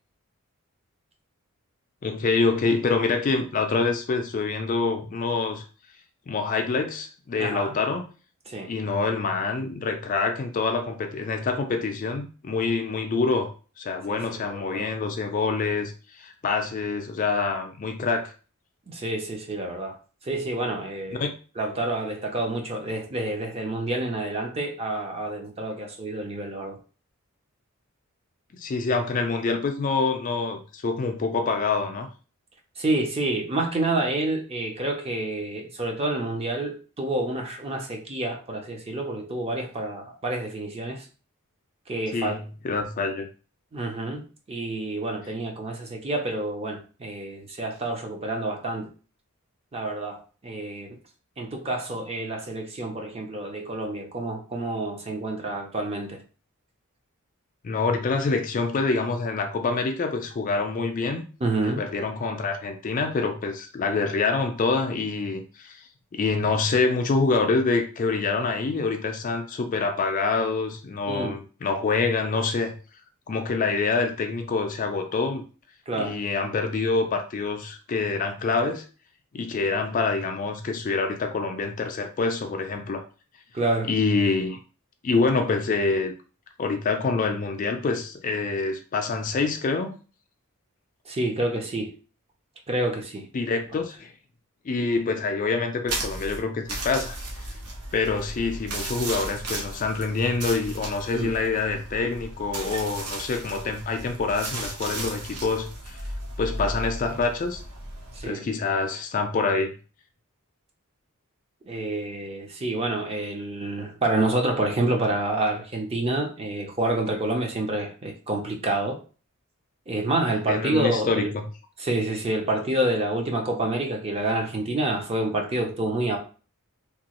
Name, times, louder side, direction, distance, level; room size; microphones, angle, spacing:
voice 1, 2.0-5.6 6.3-8.0 8.7-13.5 13.8-18.3 21.2-21.3 28.6-32.1 42.1-43.3 57.6-61.2 61.7-65.8 66.1-72.8 73.3-75.4 76.0-78.9 79.3-83.0 83.9-84.6 85.0-86.1 86.6-90.0 93.3-94.1 94.7-97.2 97.9-106.0 106.4-107.6 108.2-109.7 120.5-121.5, left 4 dB, 35° left, 0.3 m, -26 dB
voice 2, 7.4-7.8 8.5-8.7 14.1-14.9 18.9-20.0 20.2-21.2 21.6-26.8 32.8-41.1 41.9-42.4 43.7-48.9 49.7-51.0 51.4-56.2 61.4-61.8 71.1-71.4 75.9-76.2 83.5-83.9 91.1-91.9 92.7-93.3 101.1-101.3 108.1-108.4 111.7-119.0 119.9-121.3 121.8-126.2, right 2 dB, 25° right, 0.6 m, -28 dB
sound 1, 95.9-108.3, right 2 dB, 90° right, 0.8 m, -35 dB
2.9 x 2.2 x 2.9 m
head